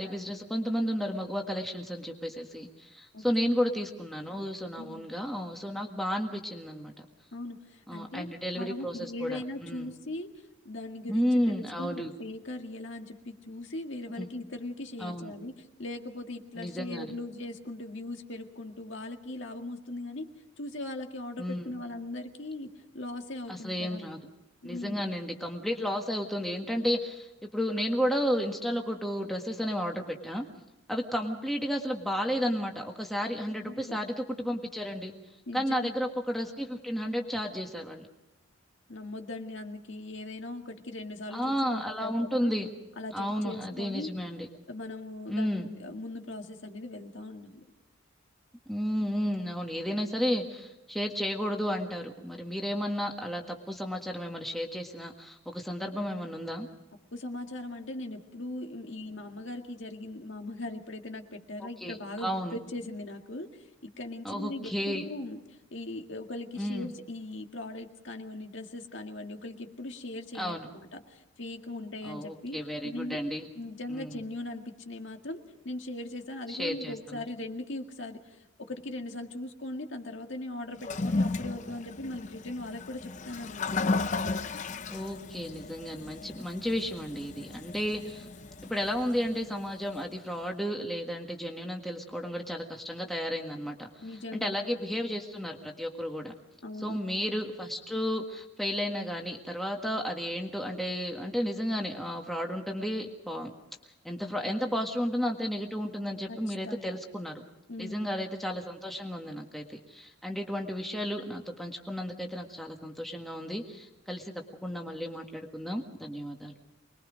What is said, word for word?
Business కొంతమంది ఉన్నారు మగవా collections అని చెప్పేసేసి. సో నేను కూడా తీసుకున్నాను. సో నా ఓన్‌గా. సో నాకు బా అనిపించిందనమాట. అవును. ఆహ్, అంటే అండ్ డెలివరీ మనం ప్రాసెస్ కూడా. ఏదైనా హ్మ్. చూసి దాని గురించి హ్మ్. తెలుసుకొని అవును. అది ఫేకా, రియలా అని చెప్పి చూసి వేరే హ్మ్. వాళ్ళకి ఇతరులకి షేర్ అవును. చేయాలి. లేకపోతే ఇట్లా నిజంగానే. షేర్లు చేసుకుంటూ వ్యూస్ పెరుక్కుంటూ వాళ్ళకి లాభం వస్తుంది గానీ, చూసే వాళ్ళకి ఆర్డర్ హ్మ్. పెట్టుకునే వాళ్ళందరికీ లాసే అవుతుంది అసలేం కదా! రాదు. హ్మ్. నిజంగానండి. కంప్లీట్ లాసే అవుతుంది. ఏంటంటే, ఇప్పుడు నేను గూడా ఇన్‌స్టా‌లో ఒక రెండు డ్రెసెస్ అనేవి ఆర్డర్ పెట్టా. అవి కంప్లీట్‌గా అసలు బాలేదనమాట. ఒక శారీ రూ. వంద అయ్యో! శారీతో కుట్టి పంపించారండి. కానీ నా నిజంగా దగ్గర ఒక్కొక్క డ్రెస్‌కి పదిహేను వందలు చార్జ్ చేశారు వాళ్ళు. నమ్మొద్దండి. అందుకే ఏదైనా ఒకటికి రెండు సార్లు ఆ! అలా చూసుకుంటుంటారు కదా! ఉంటుంది. అలా చెక్ అవును. అది చేసుకొని నిజమే అండి. మనము దాని హ్మ్. ముందు ప్రాసెస్ అనేది వెళ్తా ఉండాలి. హ్మ్. హ్మ్. అవును. ఏదైనా సరే షేర్ చేయకూడదు అంటారు. మరి మీరేమన్నా అలా తప్పు సమాచారం ఏమన్నా షేర్ చేసిన ఒక సందర్భం ఏమన్నా ఉందా? తప్పు సమాచారం అంటే నేనెప్పుడూ ఈ మా అమ్మగారికి జరిగిన్ మా అమ్మగారు ఎప్పుడైతే నాకు పెట్టారో ఓకే. ఇక్కడ బాగా అవును. గుర్తొచ్చేసింది నాకు. ఇక్కడి నుంచి ఓకే. నేనెప్పుడూ ఈ ఒకళ్ళకి హ్మ్. షేర్ చే ఈ ప్రొడక్ట్స్ కానివ్వండి, డ్రెసెస్ కానివ్వండి, ఒకళ్ళకి ఎప్పుడు షేర్ అవును. చేయననమాట. ఫేక్ ఉంటాయి అని చెప్పి. ఓకే. వెరీ గుడ్ నేను అండి. నిజంగా హ్మ్. జెన్యూన్ అనిపించినయి మాత్రం నేను షేర్ చేశాను. అది కూడా షేర్ చేస్తున్నారు. మీరొకసారి రెండుకి ఒకసారి ఒకటికి రెండు సార్లు చూసుకోండి. దాని తర్వాతనే ఆర్డర్ పెట్టుకోండి. అప్పుడే వద్దు అని చెప్పి మళ్ళీ రిటర్న్ వాళ్ళకి కూడా చెప్తాననమాట. ఓకే. నిజంగానే మంచి మంచి విషయం అండి ఇది. అంటే ఇప్పుడెలా ఉంది అంటే సమాజం అది ఫ్రాడ్ లేదంటే జెన్యూన్ అని తెలుసుకోవడం కూడా చాలా కష్టంగా తయారైందనమాట. అంటే నిజంగా. అలాగే బిహేవ్ చేస్తున్నారు ప్రతి ఒక్కరు గూడా. సో, అవును. మీరు ఫస్టు ఫెయిల్ అయినా గానీ తర్వాత అది ఏంటో అంటే, అంటే నిజంగానే ఆహ్, ఫ్రాడ్ ఉంటుంది. పా ఎంత ఫ్రా ఎంత పాజిటివ్ ఉంటుందో అంతే నెగెటివ్ ఉంటుందని చెప్పి మీరైతే ఖచ్చితంగా. తెలుసుకున్నారు. హ్మ్. నిజంగా అదైతే చాలా సంతోషంగా ఉంది నాకైతే. అండ్ ఇటువంటి విషయాలు నాతో పంచుకున్నందుకైతే నాకు చాలా సంతోషంగా ఉంది. కలిసి తప్పకుండా మళ్ళీ మాట్లాడుకుందాం. ధన్యవాదాలు.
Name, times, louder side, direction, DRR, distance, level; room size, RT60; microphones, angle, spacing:
voice 1, 0.0-7.0 7.9-9.9 11.1-12.1 14.2-14.3 15.0-15.3 16.6-17.1 21.4-21.7 23.5-24.2 24.6-30.4 30.9-35.1 35.5-38.1 41.3-42.7 43.1-44.5 45.3-45.7 48.7-56.7 61.6-62.6 64.2-65.1 66.6-66.9 70.3-70.7 72.0-73.5 73.9-74.2 76.5-77.2 84.9-88.3 88.6-93.9 94.3-96.3 96.8-103.5 104.0-107.4 107.8-114.3 114.6-116.6, equal, ahead, 1 dB, 1.6 m, -32 dB
voice 2, 3.1-3.5 4.8-5.1 7.3-8.3 8.6-10.3 10.6-15.5 15.8-20.3 20.6-22.7 22.9-24.1 24.6-25.0 33.6-34.0 35.5-35.9 38.9-42.5 43.0-44.1 44.7-47.6 56.0-56.1 57.1-63.5 63.8-72.6 72.8-73.2 73.5-83.8 94.0-94.7 96.6-97.0 106.3-106.4 106.7-107.0 107.7-108.1, left 2 dB, 60° left, 4 dB, 2.1 m, -39 dB
Toilet flush, 80.8-90.0, left 3 dB, 35° left, 0.6 m, -35 dB
25.0 x 21.5 x 5.1 m, 0.95 s
head